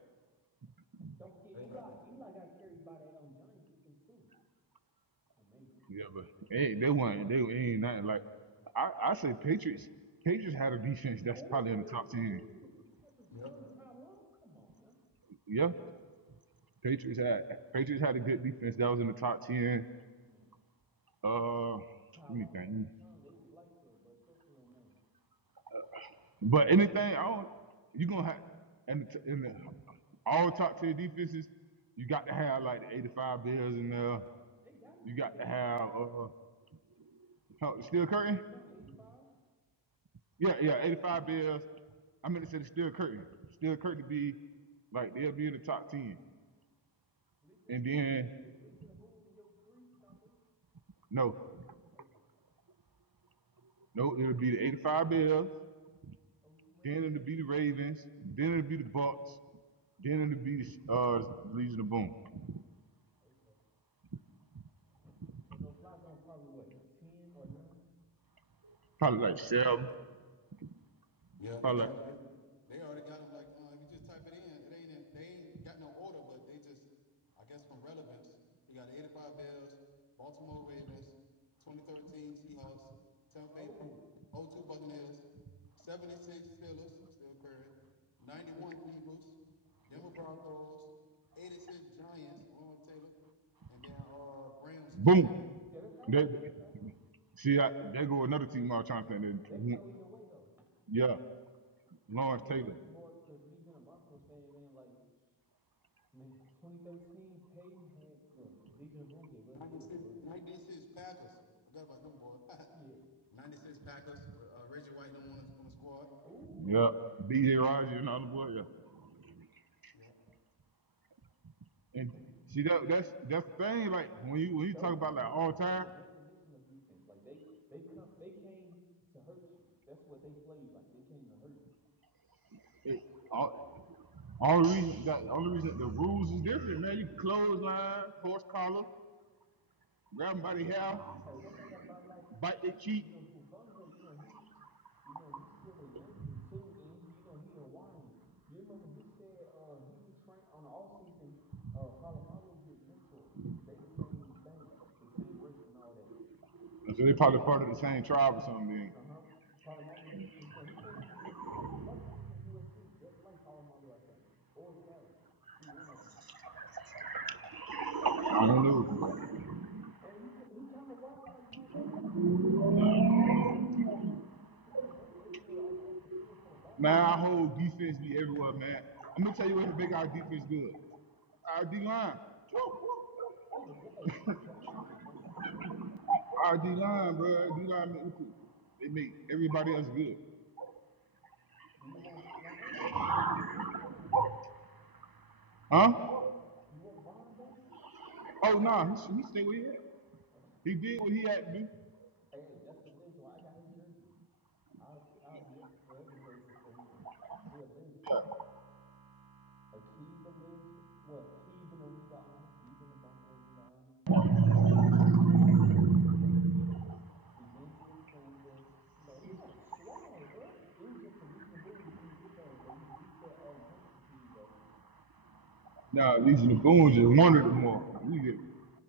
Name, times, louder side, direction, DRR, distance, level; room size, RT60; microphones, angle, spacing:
voice 1, 1.0-4.2 5.4-5.7 9.0-9.3 11.3-15.0 20.2-20.5 22.1-25.0 34.6-35.6 38.4-39.3 47.4-50.4 51.9-52.2 56.4-57.1 63.2-63.6 64.9-65.2 65.5-67.8 71.5-71.6 83.5-84.0 88.6-88.7 89.9-90.1 95.7-96.3 96.6-96.9 99.5-100.7 102.3-105.0 106.1-110.2 112.7-113.0 116.2-117.1 122.1-122.3 124.7-128.8 129.1-131.6 141.2-142.3 143.0-144.5 145.0-148.1 148.5-151.4 151.7-156.1 158.9-159.3 159.6-161.4 161.7-164.2 164.5-165.2 165.6-166.1 170.0-173.6 174.7-176.9 183.5-184.1 184.4-185.7 191.8-194.3 196.7-197.6 200.3-200.8 202.3-204.1 204.8-207.0 207.5-208.1 209.7-214.0 215.7-216.9 217.4-218.7 219.0-224.5, equal, 5° right, 0 dB, 7.7 m, -55 dB
voice 2, 5.9-8.2 8.7-9.9 10.2-12.4 15.5-15.7 16.8-19.8 21.2-21.8 22.3-22.9 25.7-26.1 26.4-27.5 27.9-28.4 28.9-29.7 30.3-31.4 32.0-34.3 35.0-36.3 37.6-38.4 40.4-41.6 42.2-43.2 43.6-44.3 44.9-46.2 47.7-48.3 51.1-51.3 53.9-55.5 56.8-59.1 60.0-62.6 69.0-69.9 71.6-71.9 95.0-95.3 96.1-96.4 96.8-96.9 97.4-99.8 100.9-101.2 102.1-102.7 108.4-108.5 116.6-116.9 117.2-118.7 119.0-119.1 119.4-119.5 119.8-119.9 121.9-122.1 122.5-125.9 132.8-133.0 133.3-133.8 134.3-138.9 140.1-141.2 142.4-143.0 153.4-153.6 155.1-155.4 156.6-158.9 160.2-160.3 160.9-161.0 161.5-161.9 165.5-165.6 166.4-170.0 171.6-174.3 174.7-174.9 175.3-176.3 176.8-180.8 181.4-182.2 182.5-183.6 184.0-184.3 184.7-184.8 185.2-188.3 188.8-190.2 190.6-190.7 191.6-191.7 192.4-194.4 195.7-196.4 197.9-199.8 200.7-201.7 202.0-202.1 207.0-207.5 208.1-208.2 214.1-217.0 225.9-228.5, right 4 dB, 45° right, 13 dB, 1.3 m, -30 dB
voice 3, 71.4-72.2 72.7-76.8 77.4-78.4 78.7-79.8 80.2-81.1 81.7-82.9 83.3-83.7 84.3-85.2 85.8-87.7 88.2-89.3 89.8-90.9 91.4-93.1 93.7-95.3 102.1-102.3 109.5-111.4 111.7-112.7 113.3-116.1 119.9-120.1, left 3 dB, 75° left, 6 dB, 4.5 m, -49 dB
30.0 x 29.5 x 6.3 m, 1.4 s
cardioid pair, 40°, 48 cm